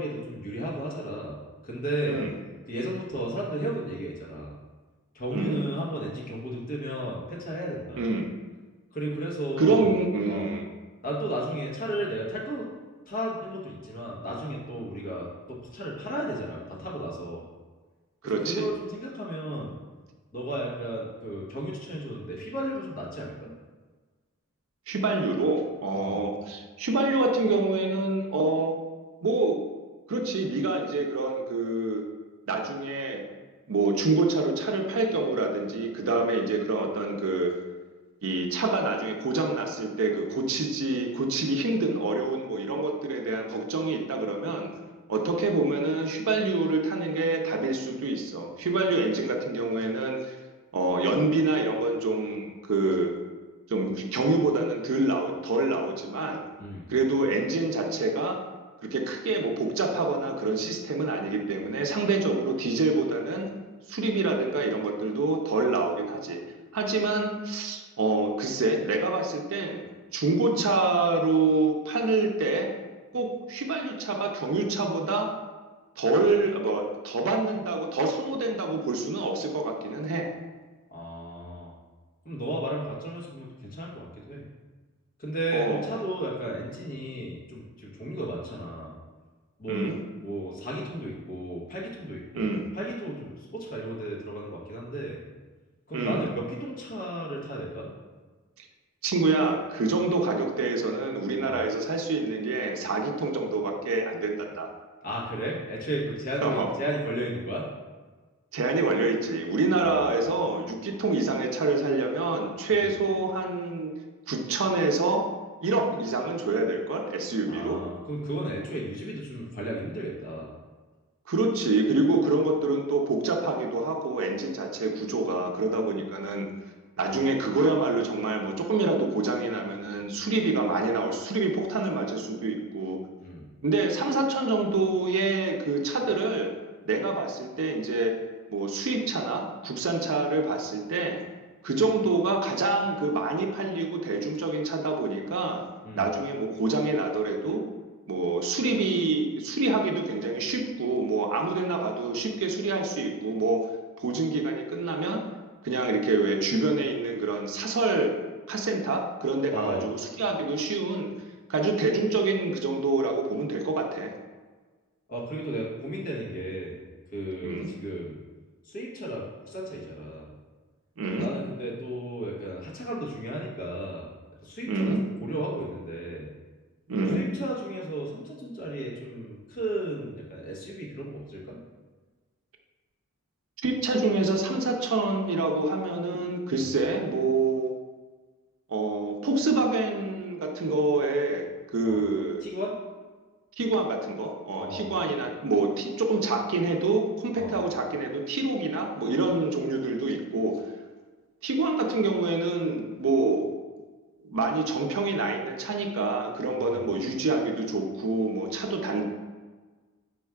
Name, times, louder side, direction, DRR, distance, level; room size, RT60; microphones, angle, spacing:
voice 1, 0.0-1.4 1.6-2.2 2.7-4.6 5.1-8.0 8.9-10.0 10.3-10.5 11.0-12.7 13.1-17.4 18.2-19.7 20.3-23.5 25.9-26.2 56.6-56.8 80.9-81.7 82.2-84.4 85.2-88.9 89.6-95.2 95.9-97.9 101.4-101.6 105.0-107.7 109.8-110.2 112.7-112.9 117.5-120.5 133.2-133.5 145.8-146.1 159.5-159.8 165.1-166.8 167.1-168.2 168.6-170.3 171.2-174.1 174.4-176.3 177.1-181.6 186.6-186.8 191.8-192.0 192.4-192.7 194.6-194.9 197.4-197.5 206.6-206.8, right 1 dB, 40° left, -3 dB, 1.0 m, -34 dB
voice 2, 9.6-10.7 18.2-18.7 24.9-28.8 29.2-29.6 30.1-32.0 32.5-33.2 33.7-37.6 38.2-44.7 45.1-50.4 50.7-53.1 53.7-56.4 56.9-58.4 58.8-63.5 63.9-66.4 66.7-69.8 70.1-72.7 73.1-75.3 76.0-80.3 85.5-85.8 89.7-90.0 92.3-92.6 95.9-96.2 99.0-104.7 106.4-106.7 108.5-113.9 114.3-115.2 115.6-117.8 121.3-126.5 127.0-133.0 133.6-136.5 136.9-138.1 138.5-141.2 141.6-145.6 145.9-147.6 148.1-153.7 154.0-155.2 155.6-158.2 158.5-161.1 161.5-164.1 167.4-167.7 171.0-171.3 174.7-175.0 176.9-177.2 183.6-187.7 188.7-191.5 191.7-192.4 193.6-200.6 201.4-203.5 204.2-209.0, right 3 dB, 75° right, 3 dB, 0.5 m, -26 dB
5.0 x 2.3 x 4.4 m, 1.3 s
head